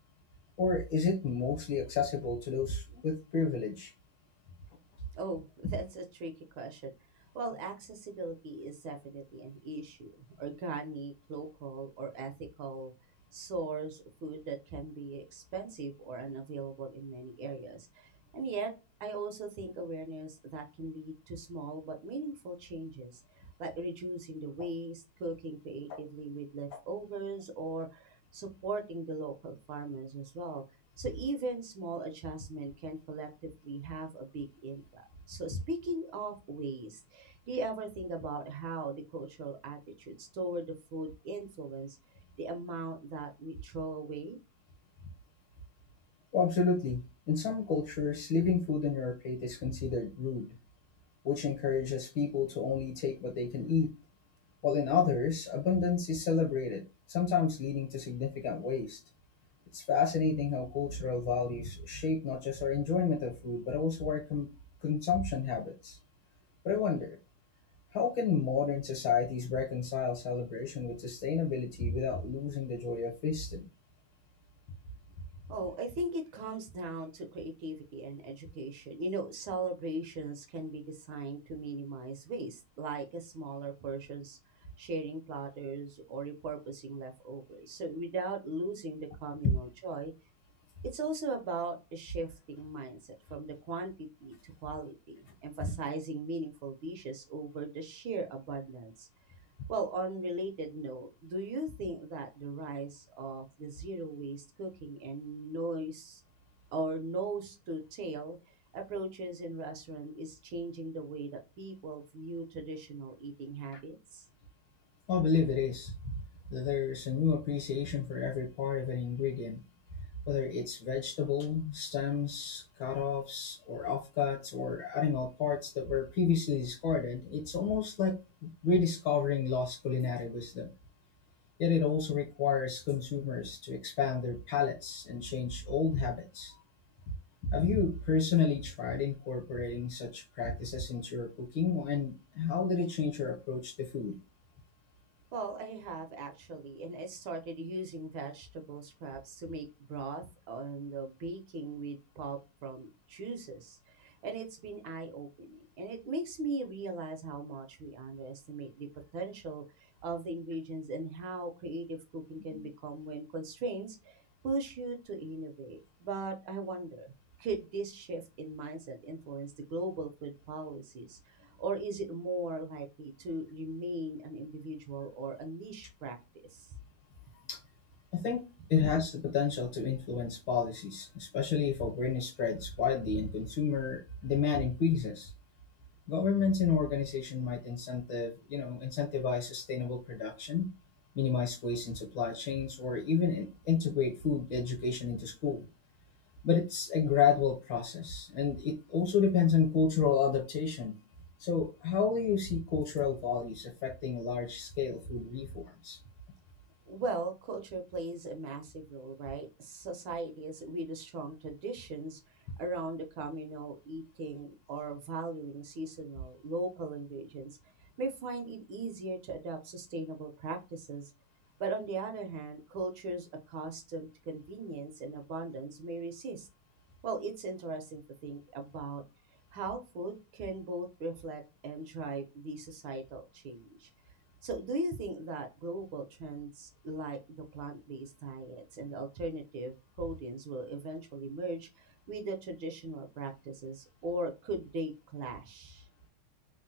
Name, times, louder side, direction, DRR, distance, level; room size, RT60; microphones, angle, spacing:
voice 1, 0.6-3.9 25.9-26.0 46.3-50.5 51.2-53.9 54.6-56.8 57.1-59.0 59.7-64.5 64.8-66.0 66.6-67.2 67.9-73.7 89.4-89.5 95.6-95.7 115.1-116.2 116.5-119.6 120.3-128.1 128.4-130.7 131.6-136.6 137.4-144.2 162.5-162.7 177.5-177.6 178.1-178.4 178.7-185.3 186.1-190.7 191.1-195.7 196.4-200.9 201.4-206.0, left 6 dB, 70° left, 4 dB, 1.4 m, -31 dB
voice 2, 5.1-6.9 7.3-12.9 13.3-18.7 19.0-23.2 23.6-30.6 31.0-42.0 42.4-44.4 75.5-84.4 84.8-90.1 90.9-99.1 99.7-106.2 106.7-108.4 108.7-114.2 145.3-158.9 159.1-167.1 167.4-176.2 176.5-176.7 178.7-178.9 206.9-217.6 218.0-221.1 221.6-226.5 227.0-229.0 229.5-233.9 234.4-237.2 237.5-245.9, right 2 dB, 75° right, 5 dB, 1.3 m, -39 dB
3.6 x 2.1 x 2.6 m, 0.27 s
omnidirectional pair, 2.4 m